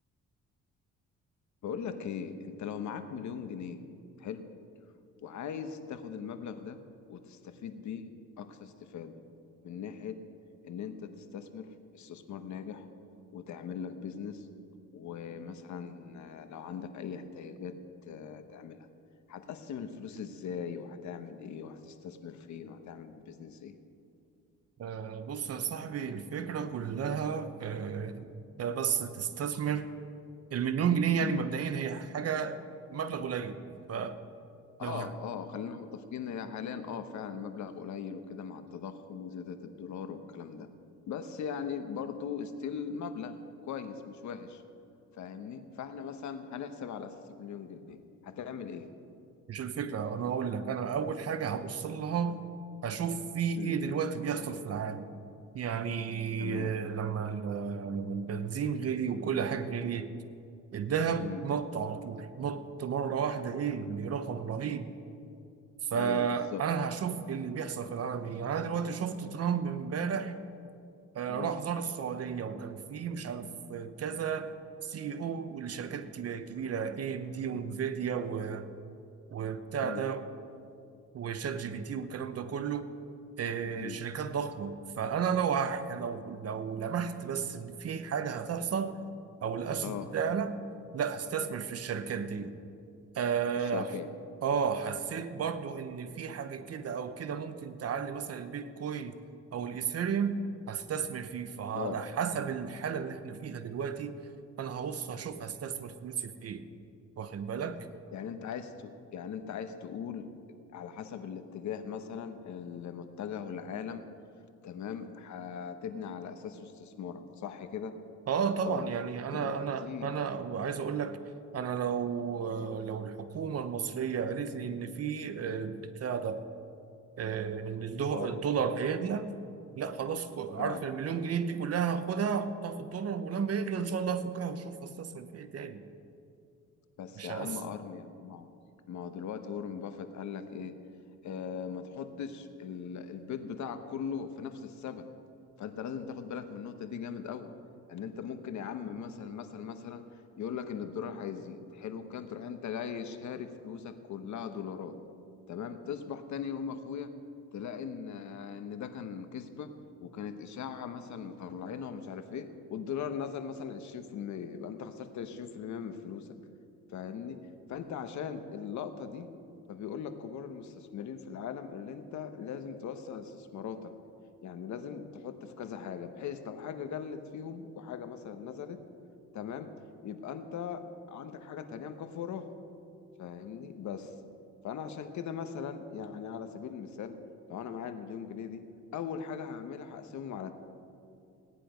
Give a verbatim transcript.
بقول لك ايه، انت لو معاك مليون جنيه حلو وعايز تاخد المبلغ ده وتستفيد بيه اقصى استفادة من ناحية ان انت تستثمر استثمار ناجح وتعمل لك بيزنس، ومثلا آه، لو عندك اي احتياجات آه، تعملها. هتقسم الفلوس ازاي وهتعمل ايه وهتستثمر فين وهتعمل بيزنس ايه؟ آه، بص يا صاحبي، الفكرة كلها آه، انت بس تستثمر المليون جنيه. يعني مبدئيا هي حاجة مبلغ قليل، فلو اه هت... اه خلينا متفقين ان هي حاليا اه فعلا مبلغ قليل وكده مع التضخم وزيادة الدولار والكلام ده. بس يعني برضو استيل مبلغ كويس مش وحش. فاهمني؟ فاحنا مثلا هنحسب على اساس مليون جنيه هتعمل ايه؟ مش الفكرة. أنا أقول لك، أنا أول حاجة هبص لها هشوف في إيه دلوقتي بيحصل في العالم. يعني تمام. آه، لما ال- لما البنزين غلي وكل حاجة غليت، الذهب امم. نط على طول، نط مرة واحدة، إيه برقم رهيب. ايوه بالظبط. فأنا هشوف إيه اللي بيحصل في العالم. إيه يعني، أنا دلوقتي شفت ترامب امبارح آه، راح امم. زار السعودية، وكان فيه مش عارف كذا سي او للشركات الكبيرة الكبيرة، اي ام دي وانفيديا و- وبتاع امم. ده، وشات جي بي تي والكلام ده كله. آه، امم. شركات ضخمة. فأنا لو ع- يعني لو لو لمحت بس إن في حاجة هتحصل أو الأسهم اه هتعلى، لا هستثمر في الشركات دي. آه ح- الشركات. اه حسيت برضو ان في حاجه كده او كده ممكن تعلي، مثلا البيتكوين او الايثيريوم، هستثمر فيه. فعلى اه حسب الحاله اللي احنا فيها دلوقتي، انا هبص هشوف هستثمر فلوسي في ايه. واخد بالك؟ يعني انت عايز ت... يعني انت عايز تقول على حسب الاتجاه مثلا المتجه العالم. تمام، هتبني على اساسه استثمارك صح كده؟ اه طبعا. يعني انا انا انا دلوقتي. عايز اقول لك، انا لو لو الحكومه المصريه قالت لي ان في آه، بتاع ده، آه، ان الدو- الدولار هيغلى، لا خلاص، كو- عارف مم. المليون جنيه دي كلها هاخدها احطها في الدولار، ولما يغلى ان شاء الله افكها واشوف هستثمر في ايه تاني. بس يا مش عم هقسم. ارميا، ما هو ما هو دلوقتي وارن بافيت قال لك ايه؟ آه ما تحطش ال- البيت بتاعك كله في نفس السبت. فانت لازم تاخد بالك من النقطه دي جامد قوي. ان انت ممكن يا عم مثلا مثلا مثلا يقول لك ان الدولار هيزيد حلو كام، تروح انت جاي شاري فلوسك كلها دولارات. تمام، تصبح تاني يوم اخويا تلاقي ان آه، ان ده كان كذبه، وكانت اشاعه مثلا مطلعينها ومش عارف ايه، والدولار نزل مثلا عشرين في المية، يبقى انت خسرت عشرين في المية من فلوسك. فاهمني؟ فانت عشان اللقطة دي، فبيقول لك كبار المستثمرين في العالم اللي انت لازم توسع استثماراتك. يعني لازم تحط في كذا حاجة، بحيث لو حاجة جلت فيهم وحاجة مثلا نزلت، تمام، يبقى انت عندك حاجة تانية مكفوراها. فاهمني؟ بس فانا عشان كده مثلا يعني على سبيل المثال، لو انا معايا المليون جنيه دي، اول حاجة هعملها هقسمهم على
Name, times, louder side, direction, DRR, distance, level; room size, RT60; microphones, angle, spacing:
voice 1, 1.6-3.8 4.2-4.5 5.2-6.8 7.1-8.1 8.4-9.2 9.6-10.2 10.6-12.9 13.3-14.5 14.9-17.8 18.1-18.9 19.3-23.8 31.2-31.4 34.8-40.7 41.1-43.4 43.6-44.6 45.2-48.9 53.6-53.8 56.4-56.7 61.2-61.4 65.9-66.6 71.3-71.5 79.8-80.0 83.8-84.0 89.8-90.1 93.6-94.1 101.7-102.0 108.1-114.0 114.6-118.0 118.6-118.9 119.3-120.1 128.1-128.4 130.6-130.8 137.0-138.5 138.9-140.8 141.2-145.1 145.6-147.5 147.9-150.0 150.4-155.0 155.5-157.1 157.5-159.7 160.0-166.4 166.9-167.4 167.7-169.3 169.7-173.9 174.4-178.8 179.3-179.7 180.0-180.8 181.1-182.5 183.2-184.1 184.6-187.2 187.5-188.6 188.9-190.5, left 7 dB, 70° left, 9 dB, 1.1 m, -39 dB
voice 2, 24.8-28.3 28.6-29.9 30.5-32.6 32.9-33.6 33.9-34.2 34.8-35.1 49.5-52.4 52.8-55.1 55.5-60.1 60.7-64.9 65.8-70.3 71.1-74.6 74.8-78.7 79.3-80.2 81.1-82.9 83.4-89.0 89.4-90.6 90.9-92.5 93.1-93.9 94.4-99.2 99.5-100.3 100.7-104.2 104.6-106.6 107.2-107.8 118.3-121.2 121.5-126.4 127.2-129.3 129.8-135.8 137.2-137.6, right 7 dB, 55° right, 11 dB, 0.9 m, -33 dB
17.5 x 10.0 x 5.1 m, 2.5 s
cardioid pair, 90°, 30 cm